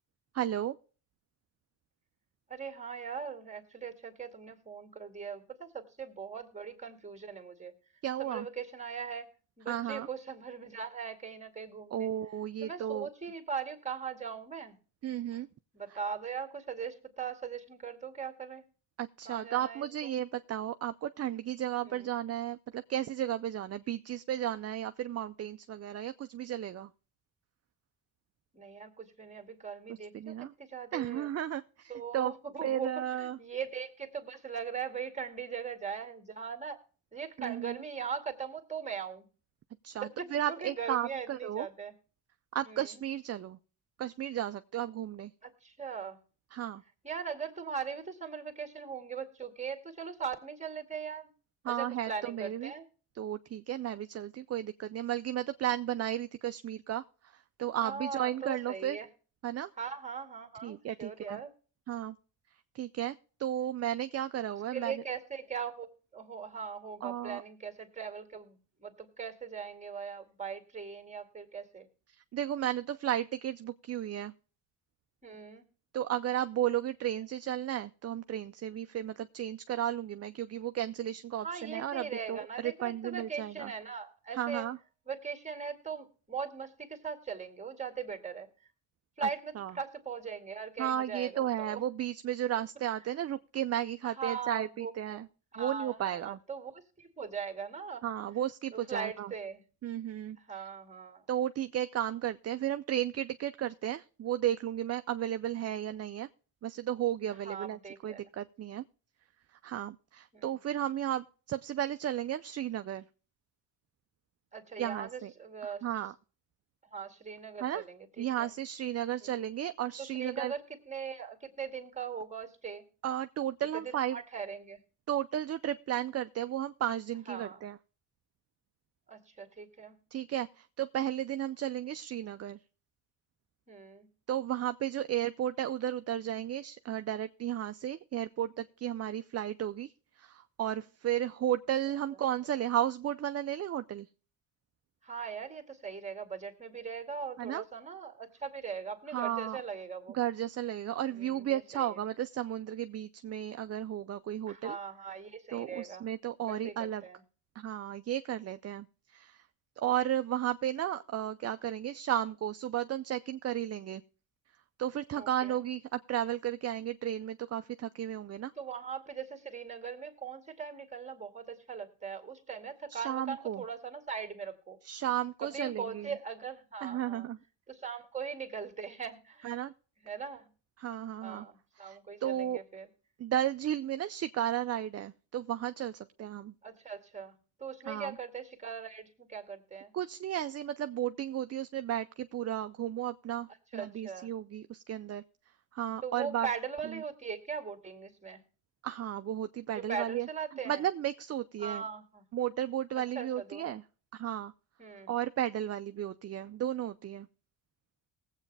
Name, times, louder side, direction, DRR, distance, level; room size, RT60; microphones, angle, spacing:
voice 1, 0.3-0.8 8.0-8.5 9.7-10.1 11.9-13.1 15.0-15.5 19.0-26.9 29.9-30.5 30.9-32.3 32.6-33.4 37.4-37.8 39.8-41.7 42.5-43.6 44.0-45.3 46.5-46.8 51.6-52.7 53.2-59.0 59.4-59.7 60.6-61.4 61.9-62.2 62.7-64.9 67.0-67.4 72.1-74.3 75.9-83.7 84.3-84.8 89.6-89.7 90.8-95.3 95.6-96.4 98.0-99.3 99.8-100.4 101.3-106.3 106.6-108.8 109.6-113.0 114.8-115.3 115.8-116.1 117.6-117.8 118.2-120.5 123.0-124.2 125.1-127.8 130.1-132.6 134.3-144.1 147.4-147.6 149.1-149.6 150.1-154.8 155.5-157.0 157.6-159.4 159.8-164.0 164.8-168.5 172.9-173.6 174.8-176.1 176.8-177.4 179.4-179.7 180.8-181.5 181.8-182.6 183.2-186.5 187.9-188.2 189.9-193.5 193.7-195.2 195.7-196.5 196.9-197.0 198.8-200.3 200.7-201.8 202.3-203.8 204.1-204.5 205.1-207.3, right 11 dB, 35° right, 10 dB, 0.4 m, -34 dB
voice 2, 2.5-7.7 8.2-9.3 9.6-12.1 12.6-14.8 15.7-18.6 19.3-19.9 21.8-22.1 28.5-31.3 31.9-32.9 33.2-36.8 37.1-39.3 40.0-41.9 42.6-43.0 45.4-46.2 47.0-51.3 51.7-52.9 57.8-59.1 59.8-61.5 64.7-65.9 66.1-71.9 75.2-75.7 81.4-84.6 85.1-88.5 89.2-91.8 94.0-95.2 95.5-98.1 98.7-99.6 100.4-101.2 107.4-108.3 110.3-110.5 114.5-115.8 116.9-118.5 119.2-119.3 120.0-122.9 123.7-124.8 127.3-127.6 129.1-130.0 133.7-134.1 145.0-150.2 151.1-152.0 154.5-156.1 156.4-157.2 165.2-165.6 168.6-174.8 175.4-177.3 177.7-179.6 180.0-180.5 181.2-182.9 186.6-187.3 187.6-189.9 193.7-194.3 196.0-198.4 199.7-200.8 201.6-202.2 203.0-203.7 204.8-205.1, right 6 dB, 15° right, 6 dB, 2.1 m, -40 dB
19.5 x 8.2 x 3.3 m, 0.38 s
cardioid pair, 95°, 45 cm